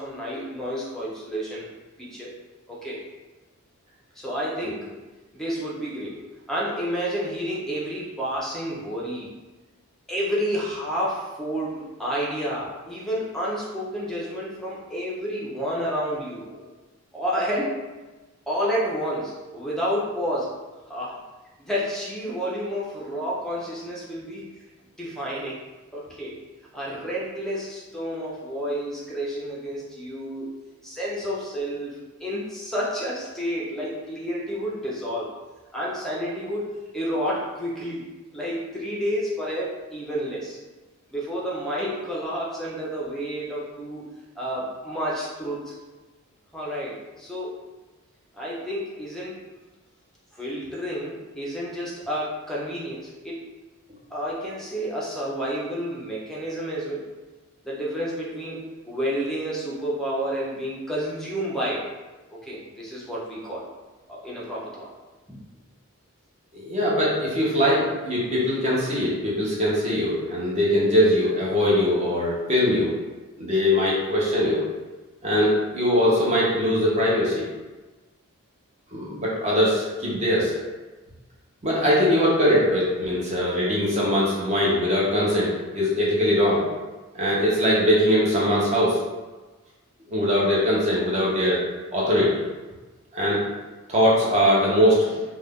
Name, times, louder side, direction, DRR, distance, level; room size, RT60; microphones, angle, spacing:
voice 1, 0.0-1.7 2.0-2.3 2.7-3.0 4.1-4.8 5.3-6.2 6.5-9.4 10.1-16.5 17.1-17.8 18.5-20.6 20.9-21.2 21.6-24.5 25.0-25.6 25.9-26.4 26.7-30.6 30.8-35.3 35.7-36.7 36.9-38.1 38.3-40.6 41.1-44.1 44.4-45.7 46.5-47.6 48.4-49.4 50.3-53.4 54.1-57.1 57.6-61.9 62.3-63.6 64.1-64.9 65.3-65.4, equal, ahead, -6 dB, 0.5 m, -30 dB
voice 2, 66.5-72.9 73.4-74.6 75.2-77.5 78.9-80.5 81.6-86.6 87.1-89.0 90.1-91.6 91.9-92.4 93.1-93.4 93.9-95.2, equal, 30° right, -6 dB, 0.7 m, -21 dB
2.4 x 2.2 x 3.4 m, 1.2 s
head